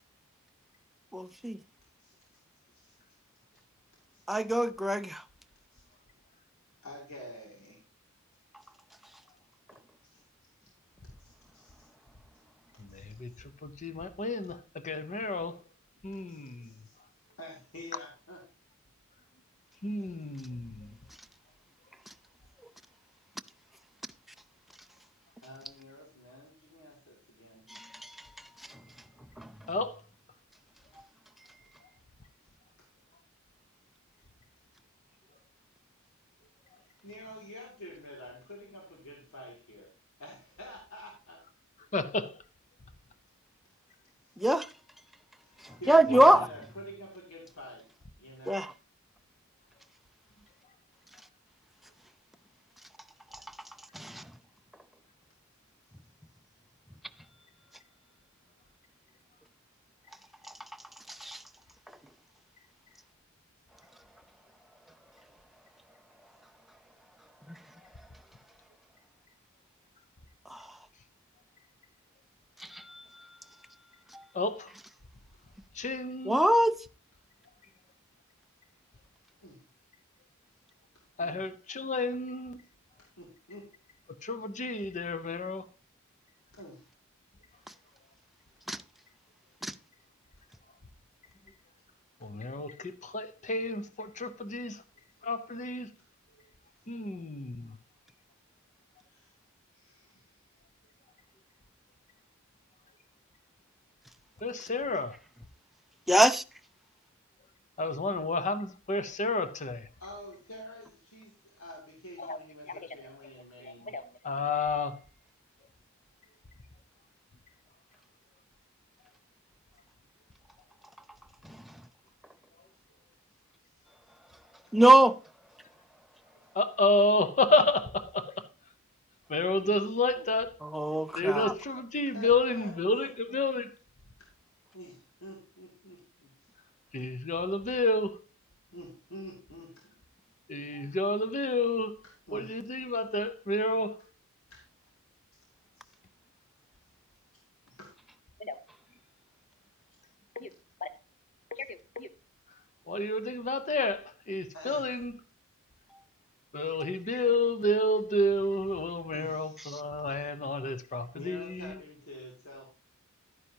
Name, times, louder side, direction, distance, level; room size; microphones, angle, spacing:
voice 1, 1.1-1.6 4.3-5.2 27.7-27.8 29.4-29.5 44.4-44.7 45.9-46.5 48.5-48.7 53.9-54.2 61.2-61.4 70.5-70.6 72.7-73.0 76.3-76.8 88.7-88.8 89.6-89.7 106.1-106.4 124.7-125.2 130.6-131.5, right 1 dB, ahead, 0.4 m, -23 dB
voice 2, 6.8-7.8 10.1-10.2 10.6-10.7 11.2-11.9 12.9-13.0 16.3-16.9 17.4-18.4 25.4-27.6 37.0-39.9 40.2-41.4 45.4-47.9 48.2-48.6 79.4-79.6 81.2-81.4 83.0-83.7 86.5-86.8 95.5-95.6 99.1-99.3 99.7-100.3 106.0-106.1 110.0-113.9 123.7-123.9 129.6-129.7 132.1-133.4 134.2-134.3 134.7-136.3 138.7-139.9 142.0-142.6 144.5-144.9 145.8-145.9 147.7-147.9 154.5-154.9 159.0-159.7 161.1-162.7, left 1 dB, 90° left, 2.7 m, -48 dB
voice 3, 12.8-15.6 16.0-16.7 19.8-20.9 29.7-30.0 41.9-42.4 46.1-46.4 74.3-74.7 75.7-76.4 81.2-82.6 84.2-85.7 92.2-94.8 95.2-95.9 96.9-97.8 104.4-105.2 107.8-109.9 112.2-112.4 113.6-115.0 126.5-128.5 129.3-130.6 131.1-133.7 136.9-138.2 140.5-142.0 142.3-144.0 148.4-148.6 150.4-150.5 150.8-150.9 151.5-152.1 152.9-155.2 156.5-161.7, left 2 dB, 35° left, 0.8 m, -30 dB
11.5 x 9.8 x 2.9 m
head